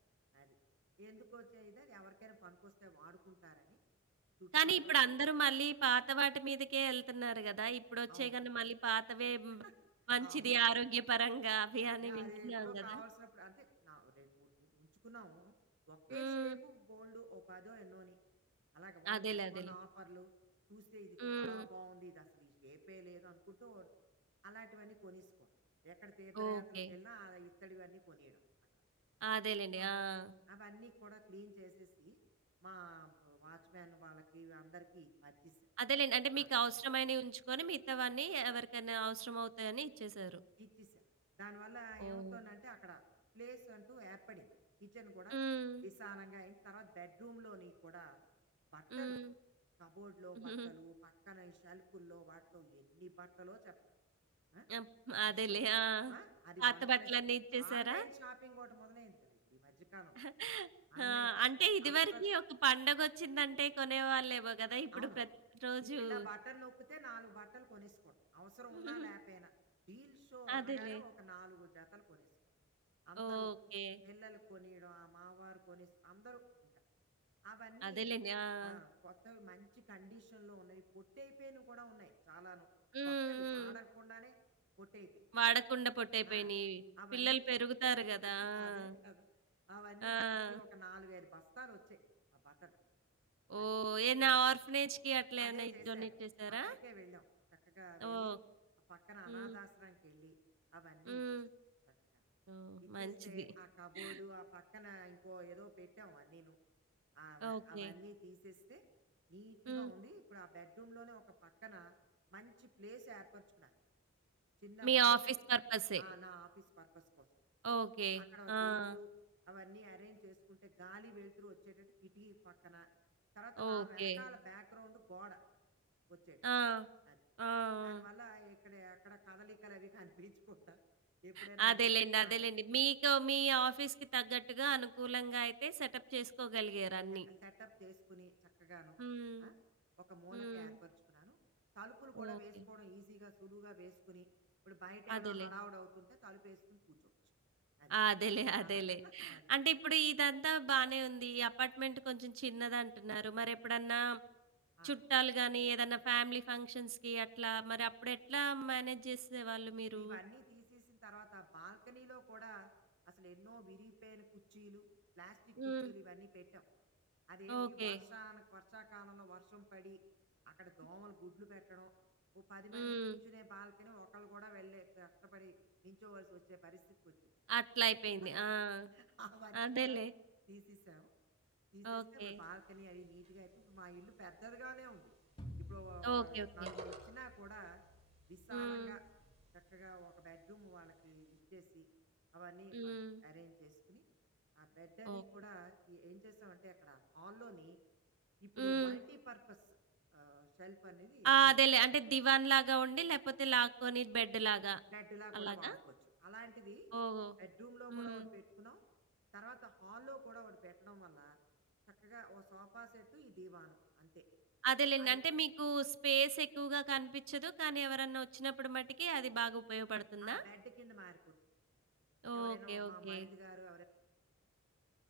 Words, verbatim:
అది. ఎందుకో చేయదు అది ఎవరికైనా పనికొస్తే వాడుకుంటారని కానీ చుట్టాలు ఇప్పుడు అందరూ మళ్ళీ పాత వాటి మీదకే ఎళ్తున్నారు గదా! ఇప్పుడొచ్చేయి అవును. కన్నా మళ్ళీ పాతవే హ్మ్, మంచిది అవును. ఆరోగ్యపరంగా అవి అని అంటే అది వింటున్నాం ఎప్పుడో గదా! కావాల్సినప్పుడు అంటే నా రెండు, మూడు ఉంచుకున్నాము. హ్మ్. ఒకేషన్‌కేమో బోలెడు ఓ పదో ఎన్నోని. అలాగ వన్ అదేలే. ప్లస్ వన్ అదేలే. ఆఫర్‌లు చూస్తే ఇది చాలా హ్మ్. బావుంది. ఇదసలు ఈ షేపే లేదు అనుకుంటూ అలాంటివన్నీ కొనేసుకోవడం. ఎక్కడ ఓకే. తీర్థయాత్రలకెళ్ళినా ఆ ఇత్తడివన్నీ కొనేయడం అక్కడ. అదేలెండి. ఆ! అవును. అవన్నీ కూడా క్లీన్ చేసేసి మా వాచ్‌మ్యాన్ వాళ్ళకి అందరికి పంచేసాను. అదేలెండి. అంటే ఆ! మీకు అవసరమైనయి ఉంచుకొని మిగతావన్నీ ఎవరికైనా అవసరం అవుతాయని ఇచ్చేసారు. ఇచ్చేసాను. దానివల్ల ఓహ్! ఏమవుతోందంటే అక్కడ ప్లేస్ అంటూ ఏర్పడింది. కిచెన్ కూడా హ్మ్. విశాలంగా అయింది. తర్వాత బెడ్‌రూమ్‌లోని కూడా బట్టలు హ్మ్. కబోర్డ్‌లో బట్టలు, పక్కన ఈ షెల్ఫుల్లో వాటిలో ఎన్ని బట్టలో చెప్పలేం. ఆ! అప్ అదేలే. అస్సలు. ఆ! ఆ! అది పాత వంట బట్టలన్నీ ఇచ్చేసారా? ఆన్‌లైన్ షాపింగ్ ఒకటి మొదలైంది కదా! ఇప్పుడు ఈ మధ్య కాలంలో. ఆ! ఆన్‌లైన్ అంటే అస్సలు ఇదివరకి ఒక పండగొచ్చిందంటే కొనేవాళ్ళేమో గదా! ఇప్పుడు అవును. ప్రతిరోజు ఇప్పుడు ఇలా బటన్ నొక్కితే నాలుగు బట్టలు కొనేసుకోవడం. అవసరం ఉన్నా లేపోయినా. డీల్ షో అదేలే. అనగానే ఒక నాలుగు జతలు కొనేసుకోవడం. అందరూ ఓకే. పిల్లలకి కొనియడం, ఆ మామగారు కొనేసి అందరూ ఇంకా. అవన్నీ అదేలెండి. ఆ! ఆ! కొత్తవి మంచి కండిషన్‌లో ఉన్నవి. పొట్టయిపోయినవి కూడా ఉన్నాయి చాలాను. హ్మ్. కొత్తవి హ్మ్. వాడకుండానే పొట్టయిపోయినియి. వాడకుండా ఆ! పొట్టయిపోయినియి. అవన్నీ పిల్లలు పెరుగుతారు గదా! అదే కదా! అవన్నీ ఆ! కలిపి ఆ! ఒక నాలుగు, ఐదు బస్తాలొచ్చాయి ఆ బట్టలు. అది. ఓహ్! ఏనా ఆ! ఆర్ఫనేజ్‌కి అట్లా అదే ఏమన్నా చేశాను. డొనేట్ చేసారా? అక్కడికే వెళ్ళాం. చక్కగా వెళ్ళి, ఓహ్! ఆ పక్కన హ్మ్. అనాథాశ్రమంకెళ్ళి అవన్నీ హ్మ్. ఇచ్చేసాం చక్కగాను. ఓహ్! ఇచ్చేస్తే మంచిది. ఆ కబోర్డు, ఆ పక్కన ఇంకో ఏదో పెట్టాం అన్నీను. ఆవ ఓకే. అవన్నీ తీసేస్తే నీట్‌గా హ్మ్. ఉంది. ఇప్పుడు ఆ బెడ్‌రూమ్‌లోనే ఒక పక్కన మంచి ప్లేస్ ఏర్పరుచుకున్నాను నేను. చిన్న మీ వర్క్ ఆఫీస్ పర్పసే. ఆ! నా ఆఫీస్ పర్పస్ కోసం. ఓకే. అక్కడ ఆ! టేబులు అవన్నీ అరేంజ్ చేసుకుంటే గాలి, వెలుతురు వచ్చేటట్టు కిటికీ పక్కన, తర్వాత నా ఓకే. వెనకాల బ్యాక్‌గ్రౌండ్ గోడ వచ్చేటట్టు. ఆ! అది. ఆ! దానివల్ల ఇక్కడ ఎక్కడ కదలికలవి కనిపించకుండా ఎప్పుడైనా అదేలెండి. ఆ! అదేలెండి. మీకు మీ ఆఫీస్‌కి తగ్గట్టుగా అనుకూలంగా అయితే సెటప్ చేసుకోగలిగారు సె అన్నీ. సెటప్ చేసుకుని చక్కగాను హ్మ్. ఆ! ఒక మూలకి హ్మ్. ఏర్పరుచుకున్నాను. తలుపులు కూడా ఓకే. వేసుకోవడం ఈజీగా సులువుగా వేసుకుని, ఇప్పుడు బయటేమైనా అదేలే. హడావుడవుతుంటే తలుపేసుకొని కూర్చోవచ్చు. అది. అదేలే. ఆ! అదేలే. అది. అంటే ఇప్పుడు ఇదంతా బానే ఉంది. ఈ అపార్ట్‌మెంట్ కొంచెం చిన్నదంటున్నారు. మరెప్పుడన్నా ఆ! చుట్టాలు గాని, ఏదన్నా ఫ్యామిలీ ఫంక్షన్స్‌కి అట్లా మరి అప్పుడెట్లా మేనేజ్ చేసేవాళ్ళు మీరు? ఇవన్నీ తీసేసిన తర్వాత బాల్కనీలో కూడా అసలు ఎన్నో విరిగిపోయిన కుర్చీలు, ప్లాస్టిక్ హ్మ్. కుర్చీలు ఇవన్నీ పెట్టాం. అదేంటి ఓకే. వర్షాన వర్షాకాలంలో వర్షం పడి అక్కడ దోమలు గుడ్లు పెట్టడం. ఓ పది మంది హ్మ్. నించునే బాల్కనీ ఒకళ్ళు కూడా వెళ్ళే కష్టపడి నించోవలసి వచ్చే పరిస్థితికొచ్చింది. అట్లయిపోయింది. ఆ! అవన్నీ కూడా అదేలే. తీసేసాం. తీసేస్తే ఓకే. ఇప్పుడు బాల్కనీ అవి నీట్‌గా అయిపోయి ఇప్పుడు మా ఇల్లు పెద్దదిగానే ఉంది. ఇప్పుడు ఓకే. ఆహ్, ఓకే. నలుగురొచ్చినా కూడా హ్మ్. విశాలంగా చక్కగా ఒక బెడ్‌రూమ్ వాళ్ళకి ఇచ్చేసి అవన్నీ మ హ్మ్. అరేంజ్ చేసుకొని, ఆ బెడ్ అది ఓకే. కూడా ఎ ఏం చేసామంటే అక్కడ హాల్‌లోని ఇప్పుడు హ్మ్. మల్టీ పర్పస్ ఆహ్, షెల్ఫ్ అనేది ఆ! అదేలే. అంటే దివాన్‌లాగా ఉండి లేపోతే లాక్కొని బెడ్‌లాగా బెడ్‌లా కూడా అలాగా? వాడుకోవచ్చు. అలాంటిది ఓహో! బెడ్‌రూమ్‌లో కూడా హ్మ్. ఒకటి పెట్టుకున్నాం. తర్వాత హాల్‌లో కూడా ఒకటి పెట్టడం వల్ల చక్కగా ఓ సోఫా సెట్టు, ఈ దీవాను అంతే. అదేలెండి. అది అంటే మీకు స్పేస్ ఎక్కువగా కనిపిచ్చదు. కానీ ఎవరన్నా వచ్చినప్పుడు మటికి అది బాగా ఆ ఉపయోగపడుతుందా? బెడ్ కింద మారిపోతుంది. ఎవరైనా ఓకే. మా ఓకే. మరిది గారు ఎవరైనా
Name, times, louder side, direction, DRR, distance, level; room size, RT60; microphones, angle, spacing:
voice 1, 1.0-3.8 4.4-4.9 8.1-8.4 9.6-9.7 10.2-10.7 11.8-15.5 15.9-18.2 18.7-20.3 20.7-23.9 24.4-25.5 25.8-28.4 29.7-29.9 30.5-32.2 32.6-35.5 36.3-36.5 40.6-40.9 41.4-43.0 43.3-44.5 44.8-45.4 45.8-48.2 48.7-49.2 49.8-53.9 54.5-54.7 55.2-55.6 56.1-57.1 57.6-60.2 60.9-61.3 61.8-62.3 64.9-65.2 65.9-69.5 69.9-72.3 73.1-73.5 74.0-76.7 77.4-78.1 78.6-82.7 83.0-84.3 84.8-85.3 86.2-86.5 87.0-87.5 88.1-89.3 89.7-92.0 92.3-92.7 93.6-93.7 94.2-94.4 95.4-96.2 96.5-97.2 97.7-98.4 98.9-100.3 100.7-101.2 102.8-106.6 107.2-108.8 109.3-111.9 112.3-113.7 114.6-115.4 116.0-117.3 118.2-119.1 119.5-122.9 123.4-125.4 126.1-126.4 127.1-127.2 127.8-130.8 131.2-131.8 132.2-132.4 137.1-138.3 138.6-139.0 139.4-139.5 140.0-141.4 141.8-144.3 144.7-147.0 147.8-147.9 148.6-149.5 154.8-154.9 159.9-162.7 163.1-164.3 164.5-164.9 165.2-166.6 167.3-170.0 170.5-171.9 172.3-175.6 175.8-176.8 177.0-177.1 178.9-180.0 180.5-181.1 181.7-185.1 185.7-187.8 188.3-189.0 189.5-191.9 192.3-194.0 194.6-197.8 198.4-199.6 200.1-201.5 204.9-205.9 206.2-206.9 207.4-208.8 209.3-211.4 212.0-214.3 215.0-215.2 220.2-221.2 222.3-223.8, right 3 dB, 60° right, 6 dB, 1.8 m, -54 dB
voice 2, 4.5-9.6 10.1-13.0 16.1-16.6 19.1-19.7 21.2-21.7 26.4-26.9 29.2-30.3 35.8-40.4 42.0-42.4 45.3-45.8 48.9-49.3 50.4-50.7 54.7-56.2 56.6-58.1 60.2-60.7 61.0-65.3 65.6-66.3 68.7-69.1 70.5-71.0 73.2-74.0 77.8-78.8 82.9-83.8 85.3-86.8 87.1-89.0 90.0-90.6 93.5-96.8 98.0-98.4 99.3-99.6 101.1-101.5 102.5-103.4 104.0-104.2 107.4-107.9 109.7-109.9 114.8-116.0 117.6-119.0 123.6-124.2 126.4-126.9 127.4-128.1 131.4-137.3 139.0-139.5 140.3-140.8 142.2-142.4 145.1-145.5 147.9-154.2 154.8-160.2 165.6-165.9 167.5-168.0 172.7-173.2 177.5-178.9 179.5-180.1 181.8-182.4 186.0-186.7 188.5-189.0 192.7-193.2 195.1-195.2 198.6-199.0 201.2-204.8 205.3-205.8 206.9-207.4 207.9-208.3 214.6-220.4 222.2-223.3, right 7 dB, 80° right, 15 dB, 0.8 m, -36 dB
Telephone - Hang up L Close R Distant, 182.2-191.4, right 2 dB, 35° right, 5.8 m, -59 dB
sound 1, 185.4-190.4, left 1 dB, 25° left, 3.5 m, -55 dB
23.0 x 22.5 x 7.5 m, 0.96 s
head